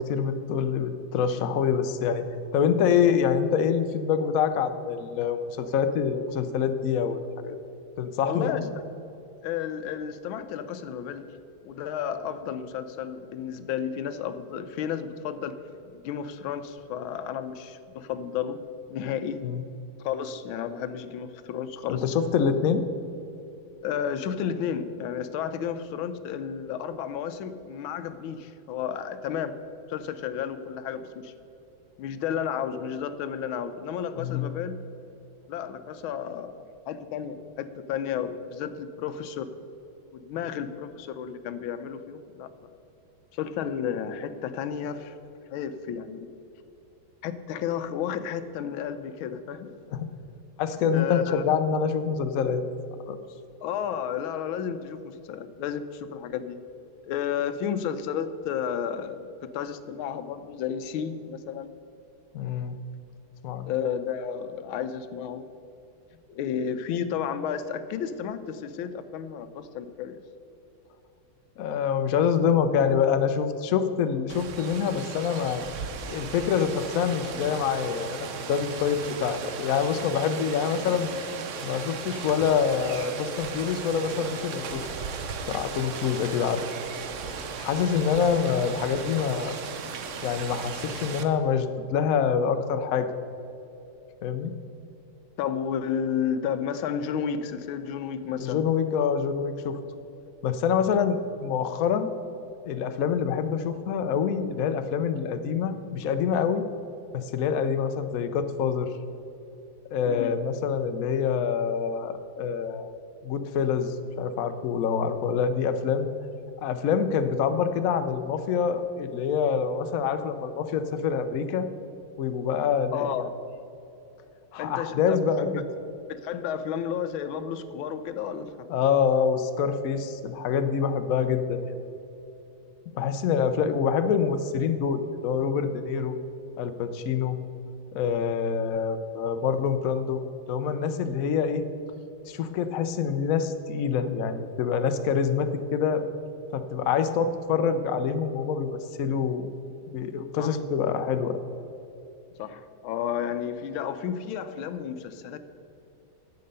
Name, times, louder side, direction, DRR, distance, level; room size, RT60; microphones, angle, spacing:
voice 1, 0.0-2.3 2.5-7.6 8.0-8.7 19.4-19.6 21.9-22.8 34.2-34.5 49.9-50.1 50.6-52.6 53.1-53.2 62.3-62.8 63.4-63.7 71.6-75.6 76.1-81.1 81.6-84.9 85.5-86.6 87.6-89.5 90.2-93.1 94.2-94.5 98.4-99.8 100.4-102.1 102.7-106.6 107.1-108.9 109.9-112.9 113.2-116.1 116.6-121.7 122.2-123.3 124.5-125.5 128.7-131.7 132.9-136.1 136.6-137.4 137.9-140.2 140.5-141.6 142.3-146.0 146.5-149.5 149.9-151.4, left 7 dB, 70° left, 9 dB, 0.8 m, -26 dB
voice 2, 8.2-8.6 9.4-11.2 11.6-15.6 15.9-18.6 18.9-19.4 20.0-22.0 23.8-29.6 29.9-31.3 32.0-34.8 35.5-39.5 40.1-42.7 43.3-45.1 45.5-46.3 47.2-49.7 50.9-51.4 53.6-55.0 55.3-56.6 57.0-61.7 63.7-65.5 66.3-70.2 95.4-98.6 110.1-110.3 122.9-123.2 124.6-125.6 126.2-128.7 133.0-133.1 150.3-150.6 152.4-155.4, left 8 dB, 90° left, 11 dB, 1.5 m, -32 dB
Rain, 74.3-91.2, right 6 dB, 80° right, 0.6 m, -36 dB
10.5 x 7.7 x 5.4 m, 2.9 s
omnidirectional pair, 2.2 m